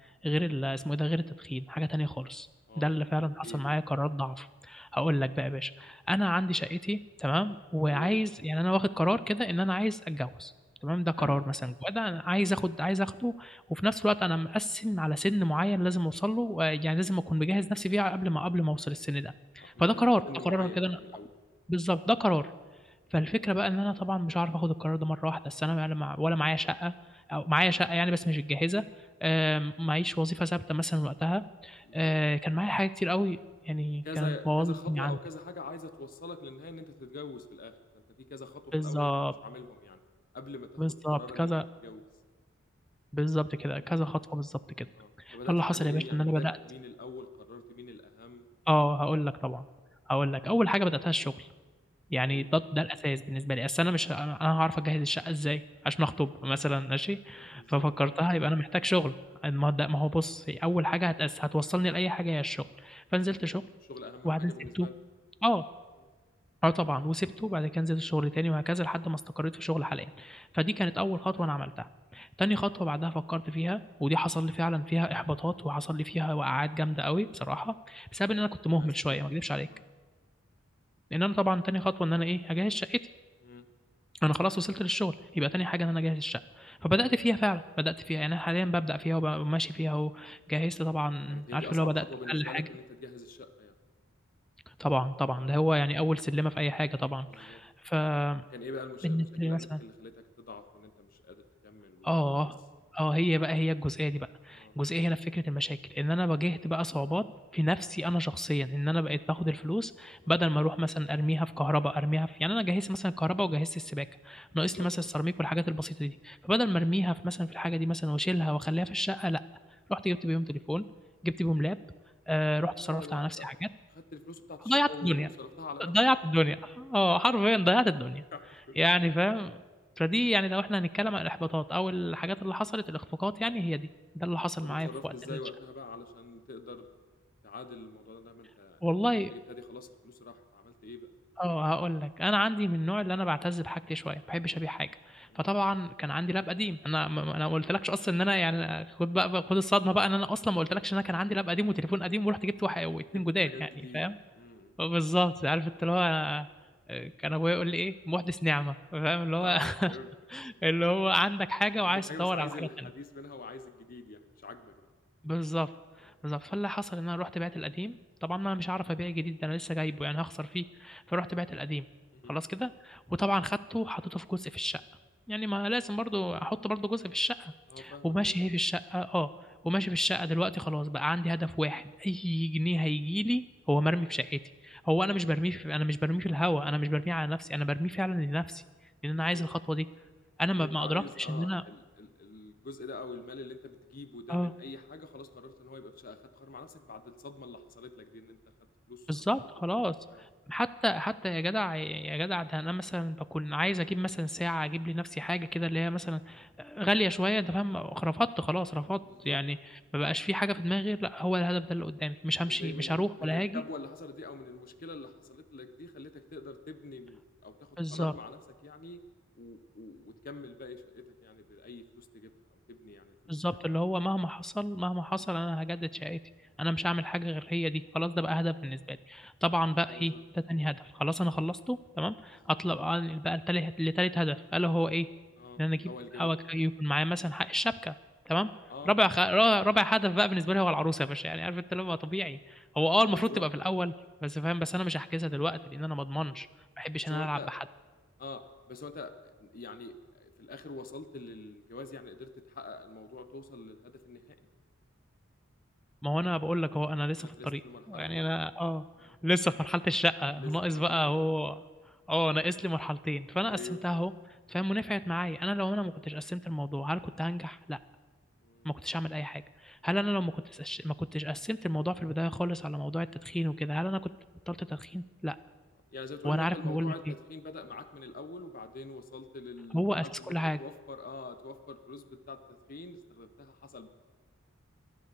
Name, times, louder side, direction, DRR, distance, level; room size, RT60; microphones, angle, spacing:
voice 1, 0.2-2.5 2.8-10.5 10.8-20.2 20.5-21.0 21.7-22.5 23.1-26.9 27.3-28.8 29.2-33.4 33.6-35.2 38.7-39.3 40.8-41.6 43.1-44.9 45.3-46.6 48.7-49.7 50.1-51.5 52.1-59.1 59.4-63.6 64.2-64.9 65.4-65.6 66.6-71.9 72.1-79.7 81.1-83.0 84.2-92.7 94.8-98.4 99.0-99.8 102.0-102.6 102.9-107.2 107.5-119.4 119.9-120.8 121.2-121.8 122.3-123.7 124.7-125.3 125.8-128.2 128.8-129.6 130.0-133.9 134.1-135.4 138.8-139.3 141.4-153.7 153.9-154.2 154.8-156.5 156.9-159.9 160.3-162.7 165.2-165.7 166.2-168.0 168.2-171.9 172.3-174.8 175.3-179.3 179.6-188.6 189.0-189.9 190.4-191.0 191.3-191.6 194.3-194.5 199.1-199.9 200.5-209.6 209.9-213.6 217.8-218.1 223.3-226.2 226.6-235.1 235.6-235.9 236.2-238.0 238.3-238.5 238.9-242.4 242.8-243.9 244.2-246.5 246.8-247.6 256.0-257.6 257.9-258.8 259.2-261.6 262.1-264.1 264.5-267.8 268.6-274.1 274.5-275.4 276.2-277.1 279.7-280.6, equal, 5° left, 14 dB, 0.3 m, -29 dB
voice 2, 2.7-3.8 7.9-8.1 11.2-11.4 19.6-21.3 31.9-32.2 34.0-40.0 40.3-40.8 41.1-41.5 41.8-42.0 43.7-43.9 45.0-48.5 52.2-52.5 57.5-58.1 63.1-63.4 63.9-64.9 71.4-71.5 78.2-79.2 79.7-79.8 83.4-83.7 91.3-93.8 95.3-95.6 97.2-97.6 98.5-102.1 102.4-102.5 104.5-104.8 110.2-110.4 114.5-115.1 122.7-123.5 123.9-125.9 128.3-128.9 134.3-137.0 137.4-138.8 139.3-141.1 142.3-142.4 145.3-145.4 153.1-154.8 159.4-160.1 160.4-160.5 161.8-164.9 166.1-166.2 172.1-172.3 177.7-178.4 189.1-189.4 190.5-198.4 198.9-199.5 199.8-200.3 209.0-209.4 212.4-219.0 219.3-223.9 225.1-225.3 229.9-230.2 232.3-232.6 235.4-236.3 238.7-239.0 243.1-243.4 246.1-246.4 247.0-247.5 248.2-254.4 257.2-258.2 259.0-259.1 260.4-261.2 263.5-263.8 265.8-266.0 268.4-268.7 269.8-270.0 275.9-283.9, left 3 dB, 45° left, 11 dB, 0.8 m, -45 dB
11.5 x 11.0 x 6.9 m, 1.4 s
head